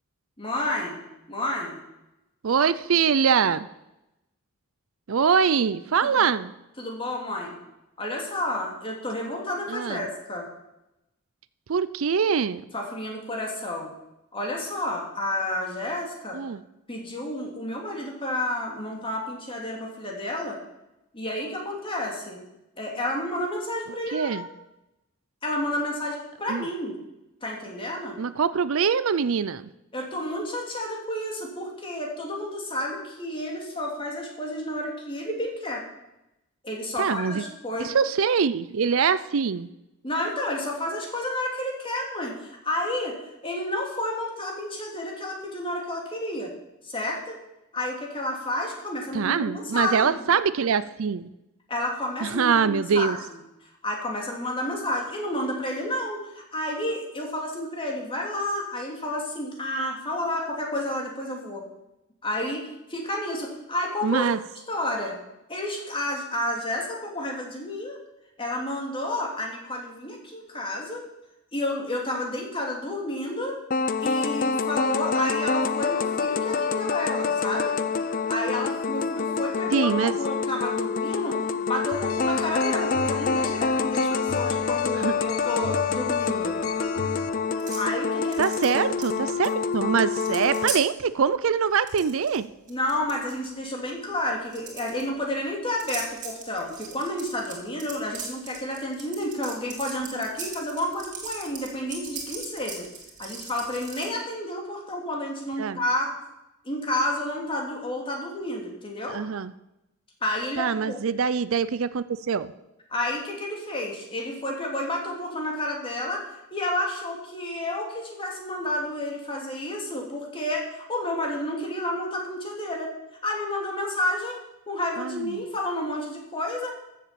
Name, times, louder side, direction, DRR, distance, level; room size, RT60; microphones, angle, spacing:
voice 1, 0.4-1.0 1.3-1.8 6.1-6.2 6.8-7.6 8.0-10.5 12.7-13.9 14.3-16.4 16.9-20.6 21.1-22.4 22.8-24.4 25.4-27.0 27.4-28.2 29.9-35.8 36.6-38.0 40.0-43.1 43.4-46.5 46.8-47.4 47.7-50.2 51.7-61.6 62.2-64.3 64.7-65.2 65.5-68.0 68.4-71.0 71.5-73.6 74.0-77.8 78.3-86.6 87.7-88.8 92.7-102.8 103.2-106.2 106.6-109.2 110.2-111.0 112.9-122.9 123.2-124.4 124.7-126.7, left 1 dB, 25° left, 0 dB, 3.0 m, -30 dB
voice 2, 2.4-3.7 5.1-6.5 9.7-10.1 11.7-12.6 16.3-16.6 24.1-24.5 26.5-26.7 28.2-29.6 37.0-37.4 37.8-39.7 49.1-51.3 52.2-53.2 64.0-64.4 79.7-80.1 84.9-85.1 88.4-92.5 105.6-105.8 109.1-109.5 110.6-112.5 125.0-125.4, right 6 dB, 65° right, 15 dB, 0.5 m, -24 dB
sound 1, 73.7-90.7, left 5 dB, 40° left, 0.6 m, -26 dB
sound 2, 81.9-87.3, left 5 dB, 65° left, 0.8 m, -37 dB
Mechanical Sounds, 87.6-87.9 88.3-89.5 89.7-89.8 90.1-90.8 91.7-92.4 92.7-93.5 94.5-95.0 95.8-104.1, right 5 dB, 35° right, 2.9 m, -38 dB
14.5 x 7.6 x 6.9 m, 0.90 s
head